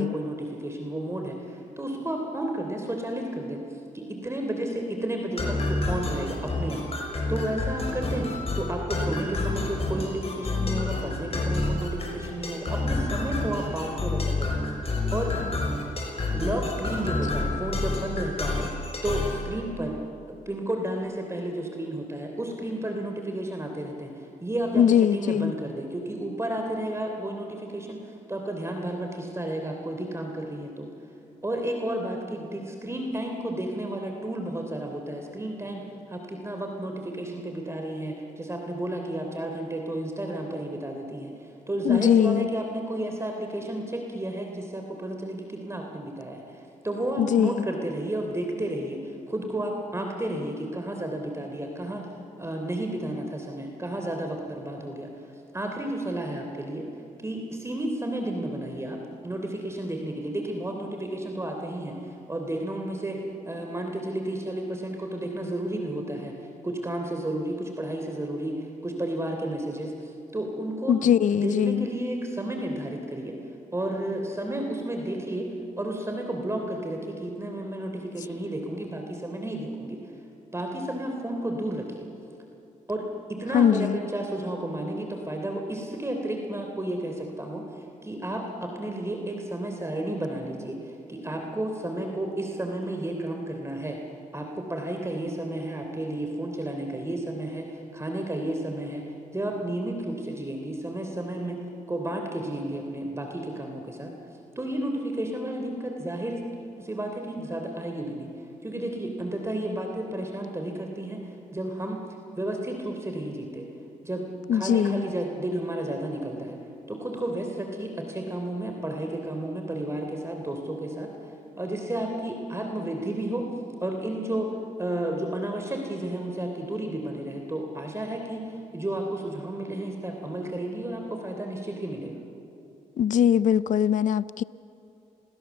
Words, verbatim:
कोई नोटिफिकेशन वो मोड है तो उसको आप ऑन कर दें, स्वचालित कर दें कि इतने बजे से इतने बजे तक तो ऑन रहेगा अपने आप। तो वैसा आप करते हैं तो आपको सोने के समय के कोई नोटिफिकेशन नहीं होगा, पढ़ने के समय कोई नोटिफिकेशन नहीं होगा, अपने समय को आप बात को रखेंगे। और लॉक स्क्रीन जो होता है, फ़ोन जब बंद होता है तो स्क्रीन पर पिन कोड डालने से पहले जो स्क्रीन होता है उस स्क्रीन पर भी नोटिफिकेशन आते रहते हैं। ये आप सेटिंग में बंद कर दें, क्योंकि ऊपर आते रहेगा वो नोटिफिकेशन तो आपका ध्यान बार बार खींचता रहेगा, कोई भी काम कर रही है तो। और एक और बात कि स्क्रीन टाइम को देखने वाला टूल बहुत सारा होता है। स्क्रीन टाइम आप कितना वक्त नोटिफिकेशन पे बिता रही हैं, जैसे आपने बोला कि आप चार घंटे तो इंस्टाग्राम पर ही बिता देती हैं, तो जाहिर बात है कि आपने कोई ऐसा एप्लीकेशन चेक किया है जिससे आपको पता चले कि कितना आपने बिताया है, तो वो आप नोट करते रहिए और देखते रहिए, खुद को आप आंकते रहिए कि कहाँ ज़्यादा बिता दिया, कहाँ नहीं बिताना था समय, कहाँ ज़्यादा वक्त बर्बाद हो गया। आखिरी जो सलाह है आपके लिए कि सीमित समय दिन में बनाइए आप नोटिफिकेशन देखने के लिए। देखिए बहुत नोटिफिकेशन तो आते ही हैं और देखना उनमें से मान के चलिए तीस चालीस परसेंट को तो देखना ज़रूरी भी होता है, कुछ काम से ज़रूरी, कुछ पढ़ाई से ज़रूरी, कुछ परिवार के मैसेजेस, तो उनको देखने के लिए एक समय निर्धारित करिए और समय उसमें देखिए और उस समय को ब्लॉक करके रखिए कि इतने में मैं नोटिफिकेशन ही देखूंगी, बाकी समय नहीं देखूंगी। बाकी समय आप फ़ोन को दूर रखिए और इतना अगर चार सुझाव को मानेंगे तो फ़ायदा वो। इसके अतिरिक्त मैं आपको ये कह सकता हूँ कि आप अपने लिए एक समय सारणी बना लीजिए कि आपको समय को इस समय में ये काम करना है, आपको पढ़ाई का ये समय है, आपके लिए फ़ोन चलाने का ये समय है, खाने का ये समय है। जब आप नियमित रूप से जिएंगे, समय समय में को बांट के जिएंगे अपने बाकी के कामों के साथ, तो ये नोटिफिकेशन वाली दिक्कत जाहिर सी बात है कि ज़्यादा आएगी भी नहीं। क्योंकि देखिए अंततः ये बातें परेशान तभी करती हैं जब हम व्यवस्थित रूप से नहीं जीते, जब खाली खाली दिन हमारा ज़्यादा निकलता है। तो खुद को व्यस्त रखिए अच्छे कामों में, पढ़ाई के कामों में, परिवार के साथ, दोस्तों के साथ, और जिससे आपकी आत्मवृद्धि भी हो और इन जो जो अनावश्यक चीज़ें हैं उनसे आपकी दूरी भी बनी रहे। तो आशा है कि जो आपको सुझाव मिले हैं इस पर आप अमल करेंगी और आपको फ़ायदा निश्चित ही मिलेगा। जी बिल्कुल, मैंने आपकी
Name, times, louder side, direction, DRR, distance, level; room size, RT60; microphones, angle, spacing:
voice 1, 0.0-8.3 8.6-14.7 15.1-15.4 16.3-20.0 20.2-24.8 25.1-30.9 31.4-52.1 52.4-55.1 55.5-56.9 57.2-73.4 73.7-80.0 80.5-82.1 82.9-94.0 94.3-99.0 99.3-101.6 101.9-104.1 104.5-106.4 106.8-108.3 108.6-112.0 112.3-113.7 114.0-116.6 116.9-123.5 123.8-124.5 124.8-132.2, right 1 dB, 20° right, 3 dB, 3.2 m, -32 dB
sound 1, 5.4-19.4, left 2 dB, 45° left, 6.3 m, -29 dB
voice 2, 24.7-25.5 41.8-42.5 47.2-47.7 70.9-71.9 83.5-84.0 114.5-115.0 133.0-134.4, left 9 dB, 65° left, 18 dB, 0.5 m, -21 dB
29.0 x 22.0 x 7.2 m, 2.8 s
cardioid pair, 70°, 14 cm